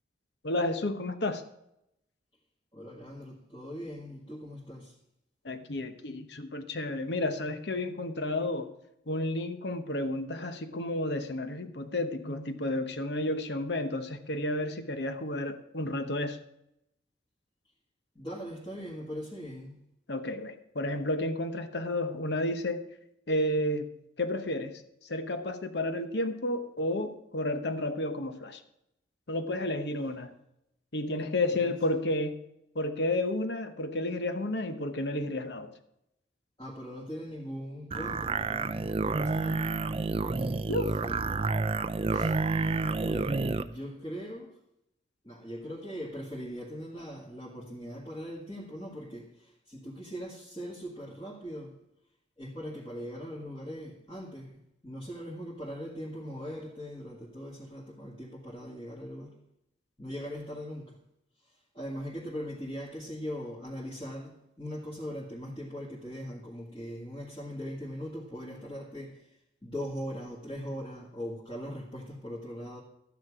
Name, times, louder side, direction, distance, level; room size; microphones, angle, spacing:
voice 1, 0.4-1.4 5.4-8.7 9.1-16.4 20.1-22.8 23.3-28.6 29.3-30.3 30.9-32.4 32.7-35.7 40.7-40.8, left 1 dB, 65° left, 1.0 m, -31 dB
voice 2, 2.7-5.0 18.2-19.8 31.5-31.8 36.6-39.7 41.0-41.6 42.1-44.6 45.2-51.8 52.4-59.4 60.0-61.0 61.7-69.4 69.6-72.8, equal, 25° left, 1.8 m, -40 dB
sound 1, 37.9-43.7, right 3 dB, 30° right, 0.4 m, -29 dB
13.0 x 9.3 x 4.9 m
head